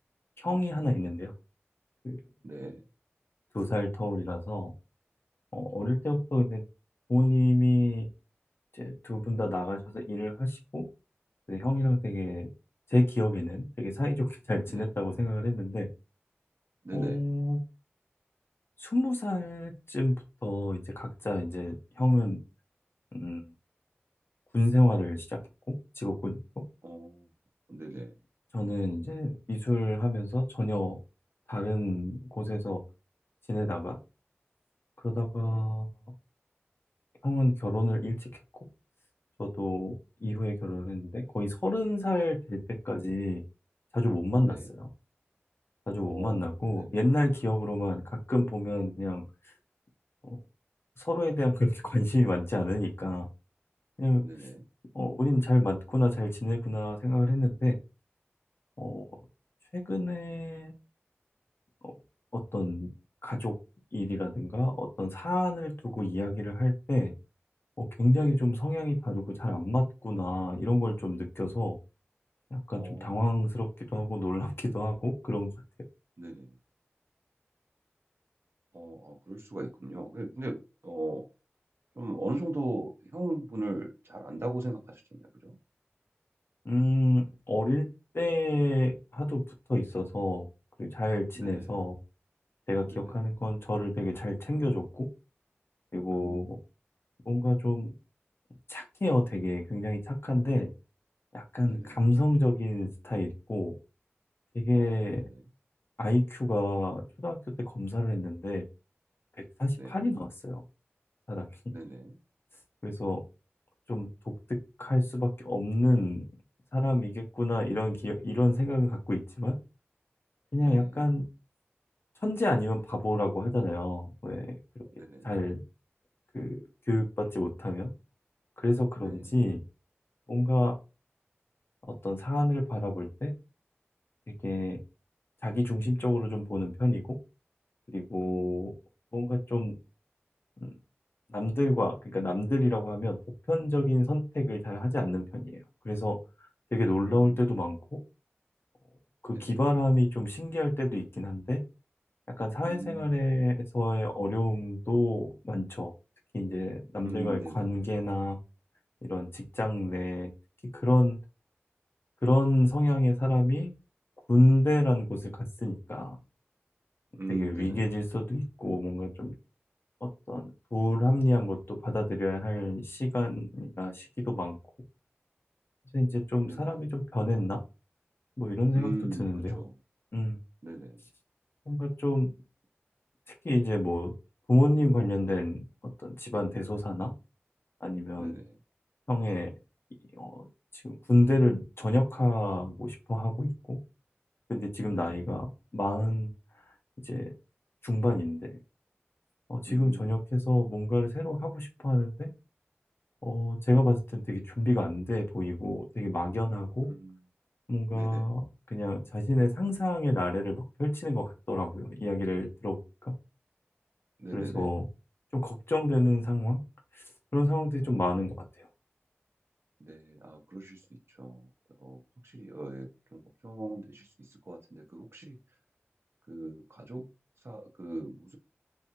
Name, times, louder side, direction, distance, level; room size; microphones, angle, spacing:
voice 1, 0.4-1.3 2.0-2.2 3.5-4.7 5.5-6.6 7.1-8.1 8.7-10.8 11.5-12.5 12.9-15.9 16.9-17.6 18.8-20.1 20.4-22.4 23.1-23.5 24.5-25.4 25.7-26.6 28.5-31.0 31.5-32.8 33.5-34.0 35.0-35.9 37.2-38.3 39.4-40.0 40.2-42.6 42.8-43.4 43.9-44.9 45.9-49.2 51.0-53.3 54.0-54.5 54.9-57.8 58.8-59.0 59.7-60.7 62.5-62.9 63.2-63.5 63.9-67.1 67.8-71.8 72.5-75.5 86.6-87.9 88.1-89.4 89.7-90.4 90.8-92.0 92.7-95.1 95.9-96.6 97.3-97.9 98.7-100.7 101.3-103.7 104.5-105.2 106.0-107.4 107.7-108.6 109.6-110.6 111.3-111.5 112.8-113.2 113.9-114.3 114.8-116.3 116.7-119.6 120.5-121.3 122.2-124.6 125.2-125.6 126.3-126.6 126.9-127.9 128.6-129.6 130.3-130.8 132.0-133.3 134.3-134.8 135.4-137.2 137.9-138.7 139.1-139.8 140.6-140.7 141.3-143.2 143.5-145.6 145.8-146.2 146.7-148.0 149.2-151.6 152.4-155.9 156.3-158.4 159.0-160.3 160.7-161.2 162.2-163.7 164.3-165.3 165.6-166.2 167.3-169.3 170.0-174.6 175.9-177.6 178.4-179.6 180.1-180.4 181.7-182.3 183.4-184.1 184.5-185.6 186.0-187.1 187.8-188.3 189.1-189.5 190.1-190.5 190.8-193.8 194.5-196.3 197.0-197.3 197.8-198.6 199.5-202.3 203.2-206.9 207.7-208.5 208.7-213.1 214.3-214.9 215.3-216.6 217.3-218.7, left 1 dB, 60° left, 0.7 m, -28 dB
voice 2, 2.4-2.8 14.7-14.9 16.8-17.2 26.8-27.2 27.7-28.1 35.4-35.6 44.5-44.7 46.0-46.4 46.8-46.9 54.2-54.6 68.1-68.4 72.7-73.1 76.2-76.5 78.7-80.6 80.8-81.3 82.0-85.6 91.4-91.6 92.9-93.1 96.1-96.5 101.6-102.0 104.8-105.0 109.8-109.9 111.7-112.2 120.7-121.0 124.9-125.3 129.0-129.3 138.2-138.6 147.0-147.4 149.3-149.6 152.6-153.1 157.0-157.8 167.1-167.8 176.5-176.7 178.7-179.3 179.5-179.7 180.6-181.0 188.2-188.5 194.9-195.2 199.7-200.0 206.9-207.2 207.9-208.3 214.2-214.7 217.9-218.0 219.8-220.8 221.2-221.4 221.8-222.0 222.3-224.1 224.5-225.4 226.3-227.1 227.4-228.4, right 2 dB, 65° right, 0.7 m, -39 dB
2.6 x 2.5 x 2.8 m
wide cardioid pair, 45°, 5 cm